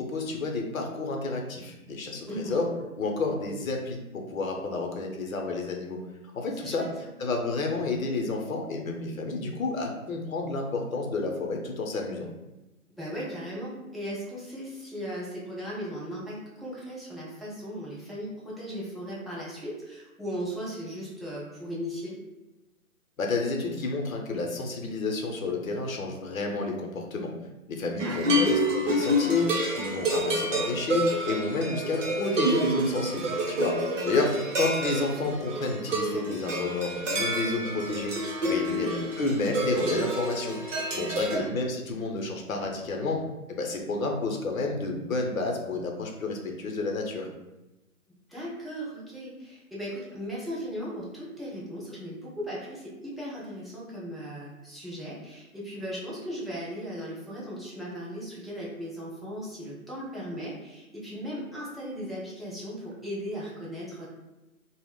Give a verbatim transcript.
propose, tu vois, des parcours interactifs, des chasses au Mmh. trésor ou encore des applis pour pouvoir apprendre à reconnaître les arbres et les animaux. En fait, tout ça, Super. ça va vraiment aider les enfants et même les familles, du coup, à comprendre l'importance de la forêt tout en s'amusant. Bah, ouais, carrément. Et est-ce qu'on sait si, heu, ces programmes, ils ont un impact concret sur la façon dont les familles protègent les forêts par la suite? Ou en soi, c'est juste, heu, pour initier? Bah, tu as des études qui montrent hein, que la sensibilisation sur le terrain change vraiment les comportements. Les familles vont mieux respecter les sentiers, ils vont ramasser leurs déchets et vont même jusqu'à protéger les zones sensibles. Tu vois. D'ailleurs, quand les enfants comprennent utiliser des arbres morts ou même des zones protégées, eh ben, ils deviennent eux-mêmes des relais d'information. Bon, c'est vrai que même si tout le monde ne change pas radicalement, eh ben, ces programmes posent quand même de bonnes bases pour une approche plus respectueuse de la nature. D'accord, OK. Et ben, écoute, merci infiniment pour toutes tes réponses. J'en ai beaucoup appris, c'est hyper intéressant comme, heu, sujet et puis, bah, je pense que je vais aller, heu, dans les forêts dont tu m'as parlé ce week-end avec mes enfants, si le temps le permet et puis même installer des applications pour aider à reconnaître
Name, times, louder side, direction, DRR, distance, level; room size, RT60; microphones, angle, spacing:
voice 1, 0.0-2.7 3.0-6.0 6.3-6.9 7.2-12.3 23.2-27.3 27.7-34.3 34.6-40.6 40.9-43.2 43.5-47.3, left 3 dB, 65° left, 2 dB, 0.6 m, -30 dB
voice 2, 2.3-2.6 6.6-6.9 13.0-22.2 28.0-28.5 33.9-34.1 38.7-38.9 41.2-41.5 48.3-64.1, equal, ahead, -8 dB, 0.3 m, -37 dB
sound 1, 28.0-41.4, equal, 55° right, 0.6 m, -28 dB
2.1 x 2.0 x 3.5 m, 1.0 s
hypercardioid pair, 170°, 44 cm